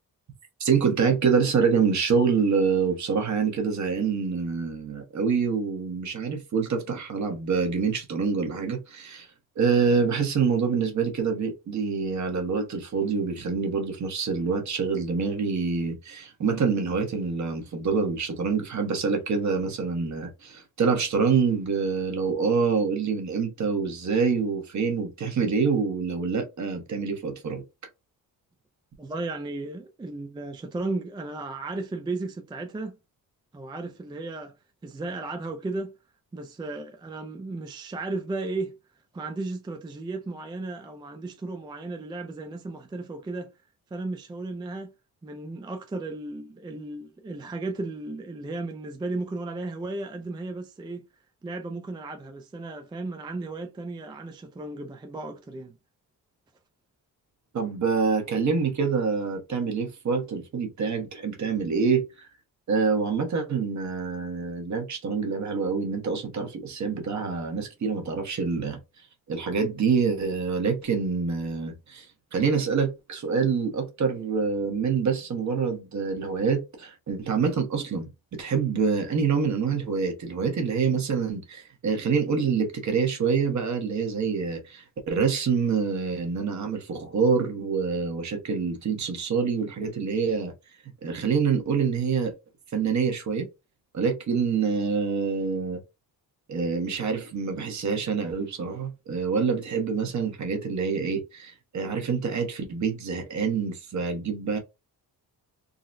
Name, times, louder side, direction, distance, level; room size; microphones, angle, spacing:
voice 1, 0.6-9.3 9.6-27.6 57.5-62.3 62.7-68.8 69.3-90.5 91.0-92.3 92.7-93.5 93.9-95.8 96.5-104.6, right 5 dB, 50° right, 1.0 m, -26 dB
voice 2, 29.0-33.0 33.5-34.5 34.8-35.9 36.3-38.8 39.1-43.5 43.9-44.9 45.2-51.1 51.4-55.8, right 2 dB, 15° right, 0.3 m, -35 dB
3.8 x 2.0 x 2.5 m
cardioid pair, 105°, 37 cm